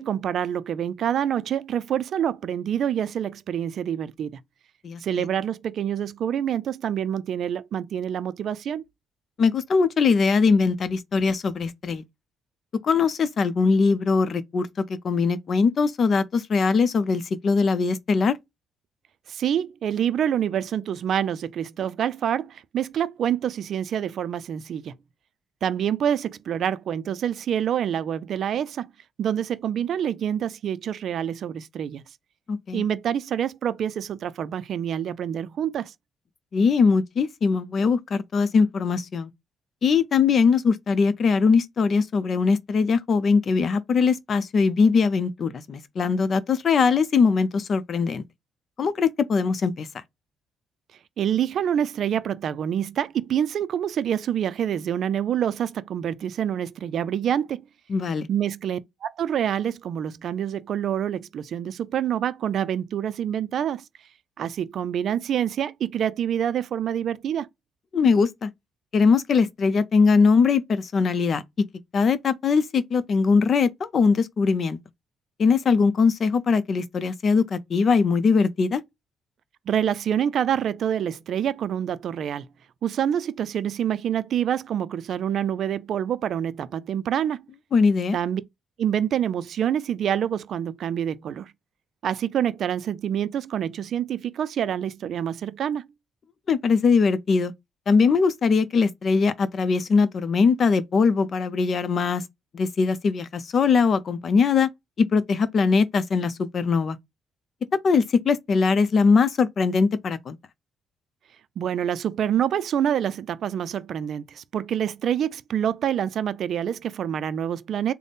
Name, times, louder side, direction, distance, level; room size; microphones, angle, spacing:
voice 1, 0.0-4.4 5.0-8.8 19.3-24.9 25.6-28.9 29.2-32.0 32.7-35.9 51.2-57.6 58.3-63.8 64.4-67.5 79.7-82.5 82.8-87.4 88.1-88.4 88.8-91.5 92.0-95.9 111.6-117.9, right 9 dB, 65° right, 0.4 m, -26 dB
voice 2, 4.8-5.3 9.4-12.0 12.8-18.4 32.5-32.8 36.5-39.3 39.8-48.2 48.8-49.9 57.9-58.3 67.9-68.5 68.9-71.4 71.9-74.8 75.4-78.8 87.7-88.2 96.5-97.5 97.9-102.2 102.5-104.7 105.0-107.0 107.8-110.4, left 5 dB, 50° left, 0.5 m, -21 dB
3.4 x 2.1 x 4.0 m
cardioid pair, 90°, 0 cm